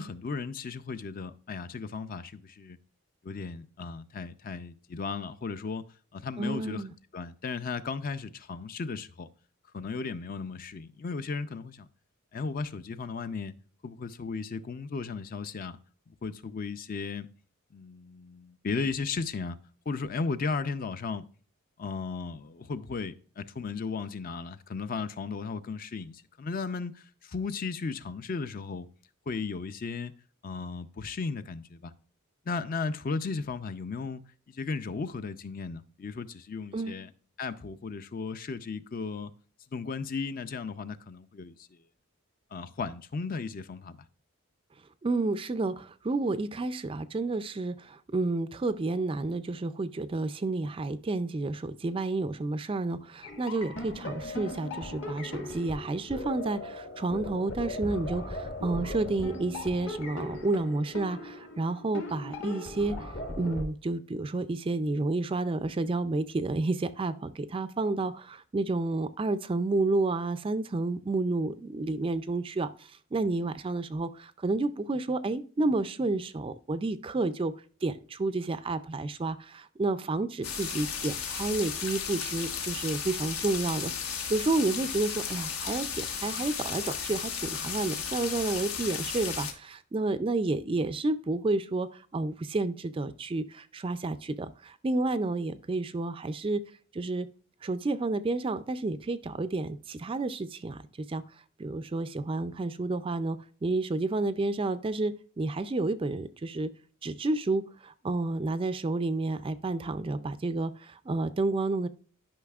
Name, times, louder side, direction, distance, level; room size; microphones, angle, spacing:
voice 1, 0.0-2.8 3.2-5.8 6.1-6.8 7.1-9.3 9.7-11.9 12.3-13.5 13.8-15.8 16.1-17.3 17.7-19.6 19.9-21.3 21.8-28.9 29.3-30.1 30.4-31.9 32.5-37.1 37.4-39.3 39.7-41.8 42.5-44.0, left 4 dB, 40° left, 0.4 m, -35 dB
voice 2, 6.4-6.9 36.7-36.9 45.0-63.0 63.4-77.5 77.8-96.6 96.9-97.3 97.6-100.8 101.1-101.2 101.6-106.7 107.0-111.9, right 2 dB, 25° right, 0.3 m, -30 dB
sound 1, 53.2-63.6, left 1 dB, 60° left, 1.7 m, -38 dB
sound 2, 80.4-89.5, left 7 dB, 80° left, 1.2 m, -34 dB
11.5 x 5.5 x 2.3 m
head